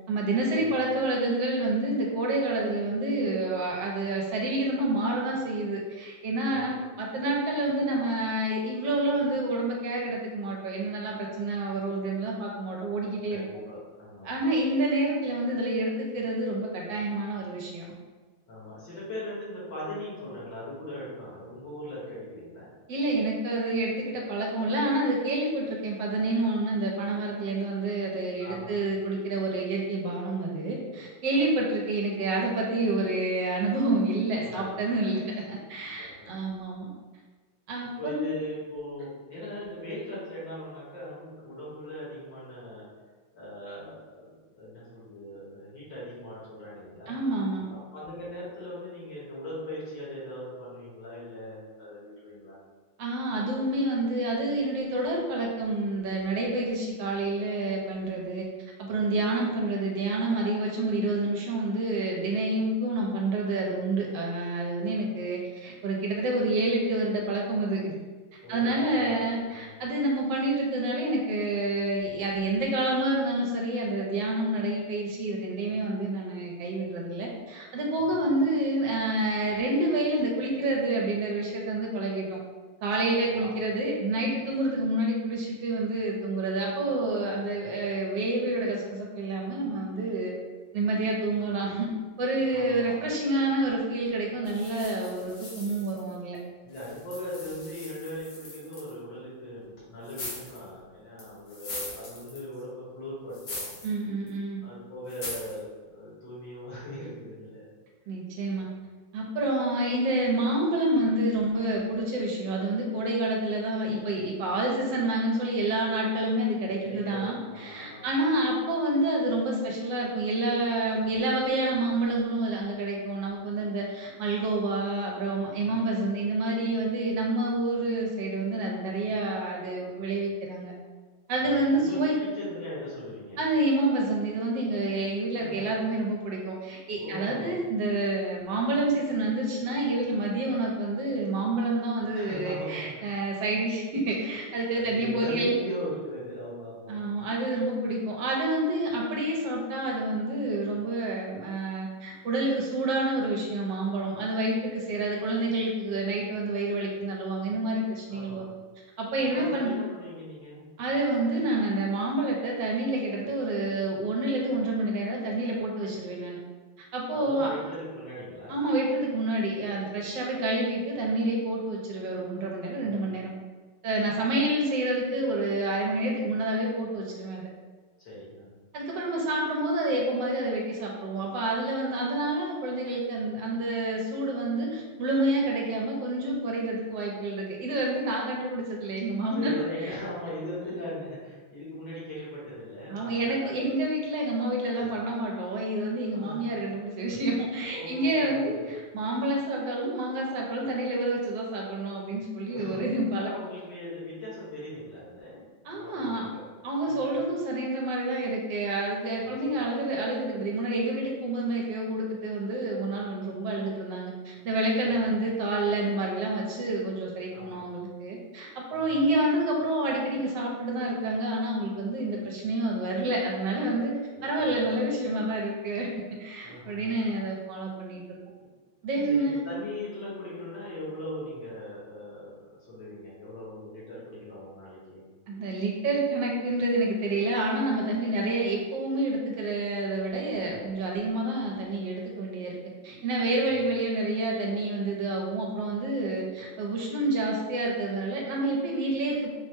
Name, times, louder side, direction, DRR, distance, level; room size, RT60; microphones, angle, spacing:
voice 1, 0.1-13.4 14.2-17.9 22.9-36.9 37.7-38.2 47.1-47.7 53.0-58.4 58.9-67.9 68.3-82.4 82.8-90.3 90.7-91.9 92.2-96.4 103.8-104.6 108.1-108.7 109.1-130.7 131.3-132.1 133.4-145.5 146.9-158.4 159.0-159.7 160.8-166.4 166.9-167.5 168.5-173.3 173.8-177.5 178.7-189.5 189.8-189.9 192.9-203.3 205.6-206.3 206.6-223.9 224.2-225.9 226.2-228.0 228.8-229.4 235.3-242.6 242.8-249.4, right 2 dB, 75° right, -1 dB, 1.3 m, -28 dB
voice 2, 6.5-6.8 13.3-14.4 18.5-22.7 28.4-28.9 31.3-31.4 34.3-34.8 36.0-36.3 37.8-42.8 43.3-47.2 47.7-52.6 59.0-59.2 68.4-69.7 78.0-78.3 83.4-83.5 92.5-92.9 96.6-103.7 104.6-107.7 108.4-108.6 116.8-118.2 125.6-125.9 131.4-133.4 135.3-135.7 137.0-137.6 142.1-143.3 144.7-147.0 158.1-158.5 159.3-161.0 167.1-168.6 169.7-170.1 172.8-173.1 178.0-178.5 189.3-193.4 194.8-194.9 196.1-196.5 197.6-198.7 202.4-202.8 203.2-206.4 206.8-207.2 209.2-209.6 214.8-214.9 217.3-217.7 218.7-219.0 224.1-224.8 226.4-226.9 228.4-228.5 229.1-235.0 237.9-238.2 243.5-243.7, left 1 dB, 65° left, -7 dB, 1.9 m, -40 dB
sound 1, 94.5-96.4 96.7-98.9 100.1-100.7 101.2-102.6 103.3-104.0 104.3-104.4 105.1-105.6, left 2 dB, 85° left, 1.8 m, -40 dB
4.6 x 2.1 x 3.2 m, 1.4 s
omnidirectional pair, 2.1 m